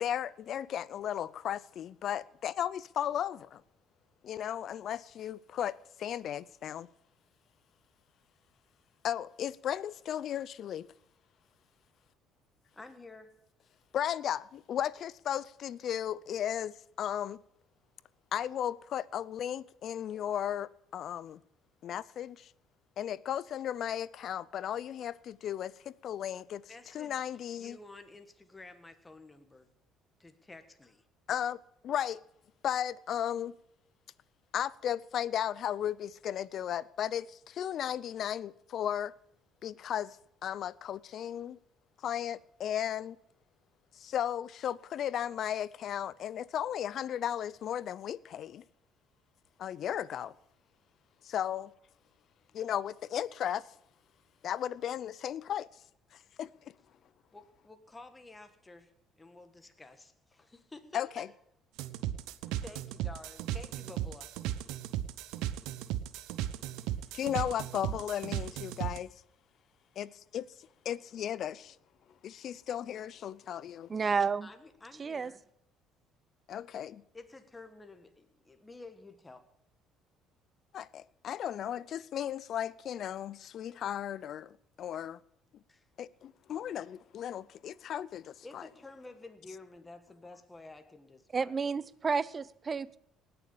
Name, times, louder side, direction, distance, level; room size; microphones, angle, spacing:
voice 1, 0.0-3.6 4.2-6.9 9.0-10.9 13.9-17.4 18.3-21.4 21.8-22.5 23.0-26.6 26.9-27.8 31.3-31.6 31.8-32.2 32.6-33.6 34.5-39.1 39.6-40.2 40.4-41.6 42.0-43.2 43.9-48.6 49.6-50.3 51.2-51.7 52.5-53.6 54.4-55.7 56.4-56.7 60.9-61.3 67.1-69.1 70.0-71.8 72.2-73.9 76.5-77.0 80.7-85.2 86.0-88.6, left 10 dB, 60° left, 0.5 m, -35 dB
voice 2, 12.7-13.4 26.7-27.3 27.6-29.7 30.2-31.0 57.3-58.9 59.2-61.2 62.6-64.4 74.4-75.4 76.7-76.8 77.1-79.4 84.9-85.1 85.7-85.9 88.4-91.8, left 2 dB, 15° left, 1.5 m, -51 dB
sound 1, 61.8-69.0, right 12 dB, 80° right, 0.7 m, -36 dB
voice 3, 73.9-74.5 75.0-75.3 91.3-93.0, right 5 dB, 35° right, 0.6 m, -31 dB
19.0 x 6.9 x 7.2 m
supercardioid pair, 80°, 0 cm